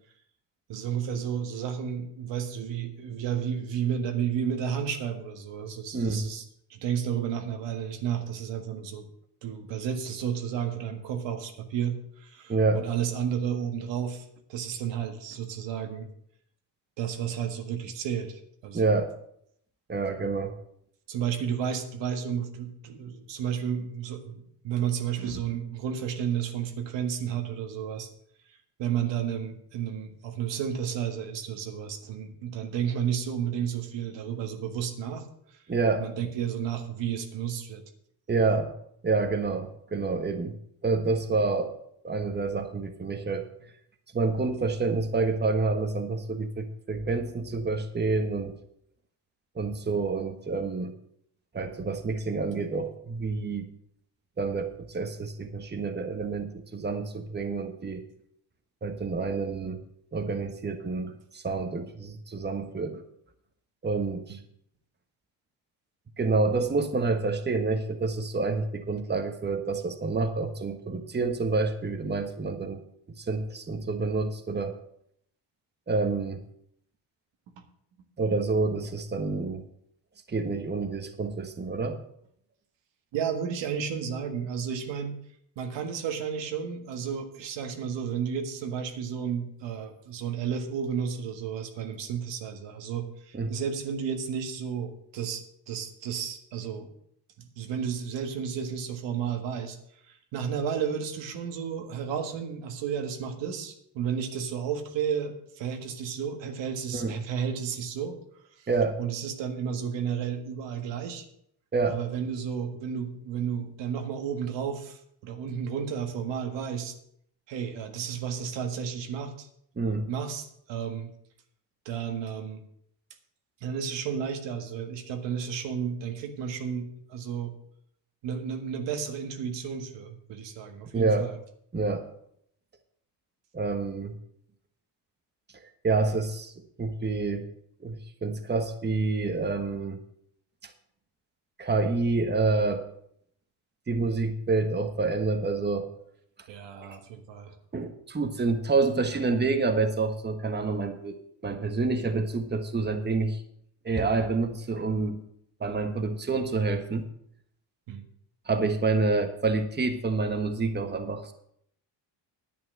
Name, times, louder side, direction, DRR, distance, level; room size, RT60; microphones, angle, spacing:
voice 1, 0.7-6.4 6.7-9.1 9.4-16.1 17.0-19.0 21.1-28.1 28.8-35.6 36.0-37.8 64.3-64.4 83.1-85.1 85.6-96.9 97.4-99.8 100.1-108.2 108.6-108.7 109.0-111.2 111.9-116.9 117.5-119.5 120.1-121.1 121.9-122.6 123.6-127.5 128.2-131.4 146.5-147.5 157.9-158.1, right 8 dB, 85° right, 5 dB, 1.8 m, -32 dB
voice 2, 5.9-6.2 12.5-12.8 18.7-19.1 19.9-20.5 35.7-36.1 38.3-38.7 39.0-40.6 40.8-41.7 42.0-43.4 44.1-48.5 49.5-50.9 51.5-53.7 54.4-58.0 58.8-59.8 60.1-63.0 63.8-64.4 66.2-72.8 73.2-74.8 75.9-76.4 78.2-79.6 80.3-82.0 93.3-93.5 106.9-107.1 108.7-109.0 111.7-112.0 119.8-120.1 130.9-131.3 131.7-132.1 133.5-134.1 135.8-136.5 136.8-137.5 137.8-140.0 140.6-140.7 141.6-142.8 143.9-145.9 147.7-151.2 151.4-153.4 153.8-155.2 155.6-157.0 158.5-161.3, right 3 dB, 25° right, 6 dB, 1.4 m, -28 dB
10.0 x 8.7 x 6.5 m, 0.70 s
cardioid pair, 100°, 43 cm